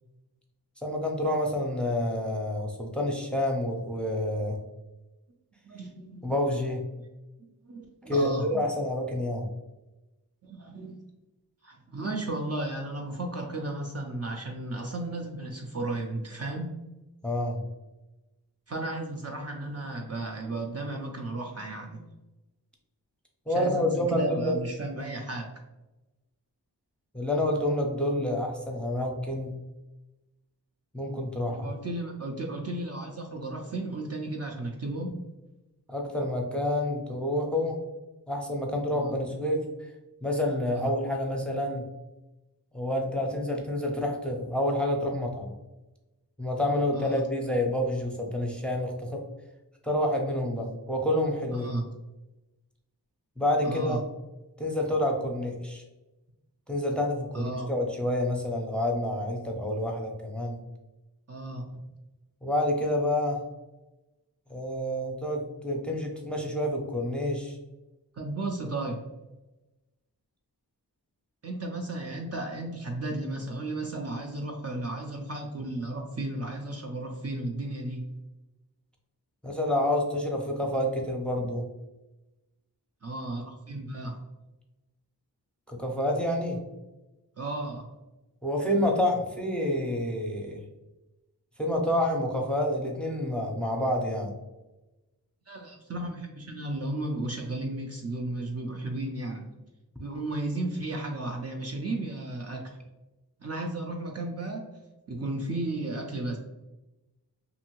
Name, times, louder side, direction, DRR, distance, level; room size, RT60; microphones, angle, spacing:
voice 1, 0.8-4.6 6.2-6.8 8.1-9.5 17.2-17.6 23.5-24.5 27.1-29.5 30.9-31.7 35.9-37.8 38.3-39.9 40.2-41.8 42.7-45.5 46.4-49.2 49.8-51.7 53.4-54.0 54.6-55.8 56.7-60.6 62.4-63.4 64.5-67.6 79.4-81.7 85.7-86.6 88.4-90.6 91.6-94.3, left 1 dB, 5° left, 0 dB, 0.6 m, -28 dB
voice 2, 5.6-6.2 7.7-8.5 10.4-11.0 11.6-16.8 18.7-22.0 23.5-25.6 31.5-35.3 38.9-39.2 40.7-40.9 46.9-47.1 51.5-51.8 53.6-54.0 57.3-57.7 61.3-61.8 68.2-69.1 71.4-78.1 83.0-84.2 87.4-88.0 95.5-99.5 100.0-102.8 103.4-104.7 105.1-106.4, right 2 dB, 40° right, 1 dB, 0.5 m, -34 dB
2.6 x 2.6 x 2.9 m, 1.0 s
wide cardioid pair, 50°, 39 cm